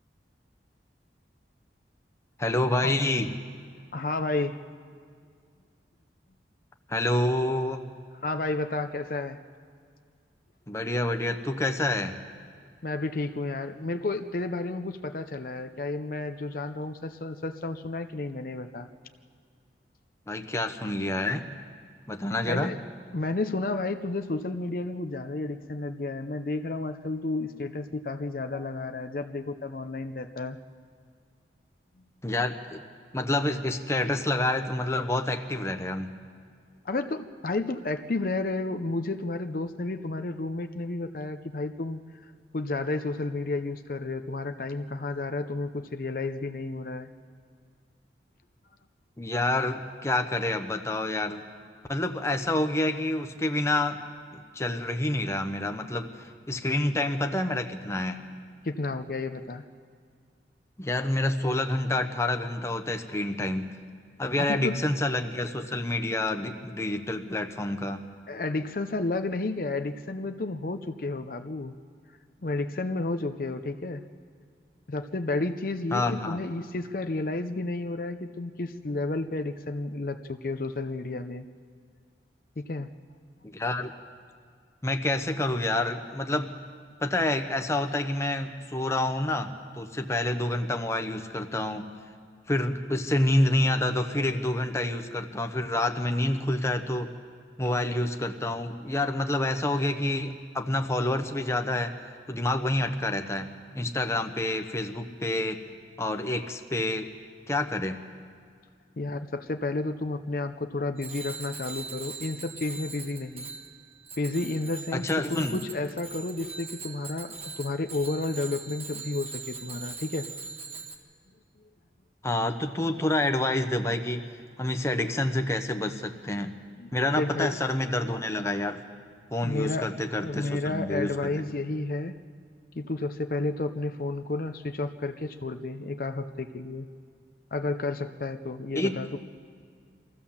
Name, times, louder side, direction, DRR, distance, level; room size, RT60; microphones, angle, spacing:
voice 1, 2.4-3.3 6.9-7.9 10.7-12.2 20.3-21.5 22.1-22.8 28.5-28.6 32.2-32.8 33.1-36.1 49.2-51.4 51.9-54.0 54.3-58.2 60.8-63.7 64.2-68.1 75.9-76.4 83.4-83.9 84.8-86.5 87.0-91.9 92.5-97.1 97.6-102.0 102.3-103.5 103.7-105.6 106.0-107.1 107.5-108.0 114.9-115.6 122.2-124.2 124.6-126.5 126.9-128.8 129.3-131.4 138.7-139.0, left 1 dB, 15° left, 6 dB, 0.8 m, -28 dB
voice 2, 3.9-4.6 8.2-9.4 12.8-18.9 22.5-22.8 23.1-30.6 36.8-42.0 42.5-47.1 58.6-59.6 64.4-64.7 68.3-71.7 72.4-74.0 74.9-81.5 82.6-82.9 109.0-113.5 114.2-120.3 126.8-127.6 129.4-132.2 132.7-136.9 137.5-139.2, left 2 dB, 50° left, 8 dB, 0.6 m, -31 dB
Bicycle bell, 111.0-121.0, right 4 dB, 35° right, 1.4 m, -41 dB
24.0 x 15.0 x 7.2 m, 2.1 s
head